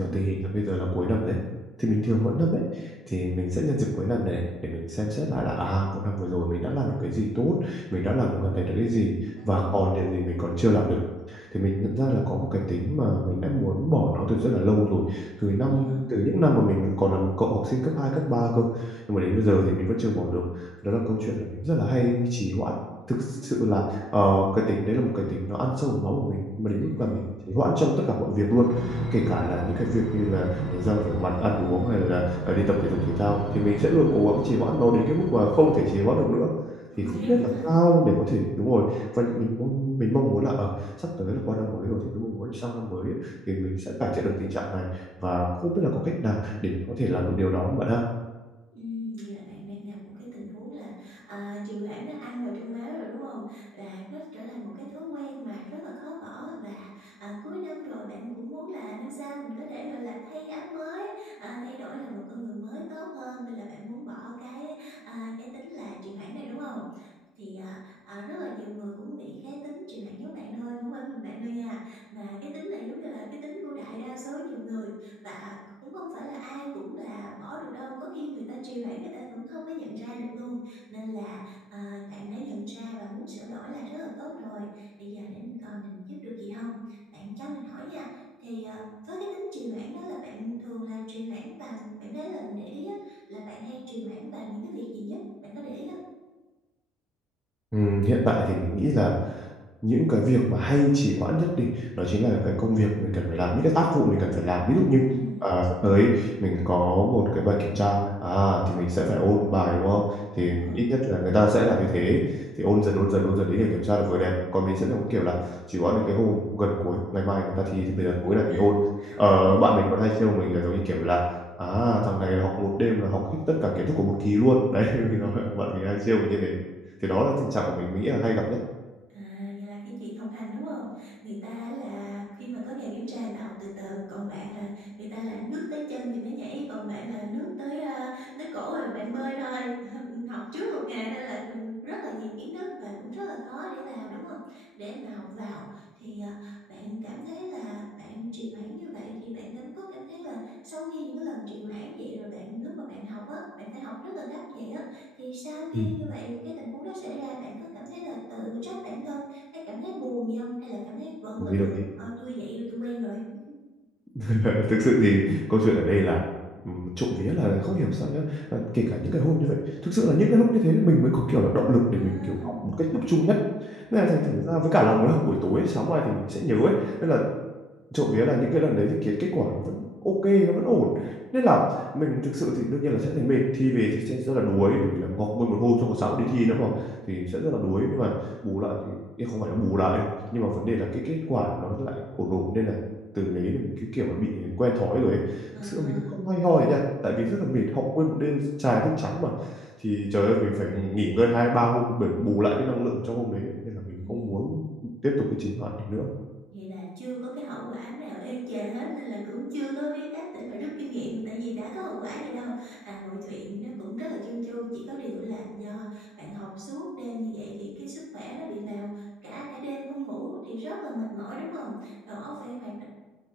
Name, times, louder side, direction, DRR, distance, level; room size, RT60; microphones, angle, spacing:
voice 1, 0.0-1.4 1.8-11.0 11.3-22.7 23.1-27.2 27.5-36.5 37.0-48.0 97.7-99.5 99.8-105.0 105.4-118.8 119.2-121.2 121.6-123.2 123.5-126.6 127.0-128.6 155.7-155.9 161.4-161.8 164.1-166.2 166.6-177.2 177.9-190.1 190.3-192.8 193.1-204.6 205.0-206.1, equal, 5° right, -4 dB, 0.4 m, -24 dB
voice 2, 2.0-2.4 9.3-10.0 15.5-16.0 23.3-23.7 26.8-27.3 36.9-37.6 48.7-67.1 67.4-96.0 105.0-105.5 110.3-110.8 117.8-118.0 118.5-118.6 119.0-119.1 119.4-119.9 125.0-125.4 127.1-127.4 129.1-163.3 171.9-172.6 173.9-174.3 195.5-196.1 197.4-197.6 204.0-204.3 206.5-222.8, equal, 80° right, -7 dB, 1.1 m, -37 dB
robot tank, 28.5-36.5 37.1-38.4 39.0-39.1, right 3 dB, 35° right, 0.8 m, -33 dB
2.5 x 2.2 x 3.2 m, 1.2 s
hypercardioid pair, 60°, 0 cm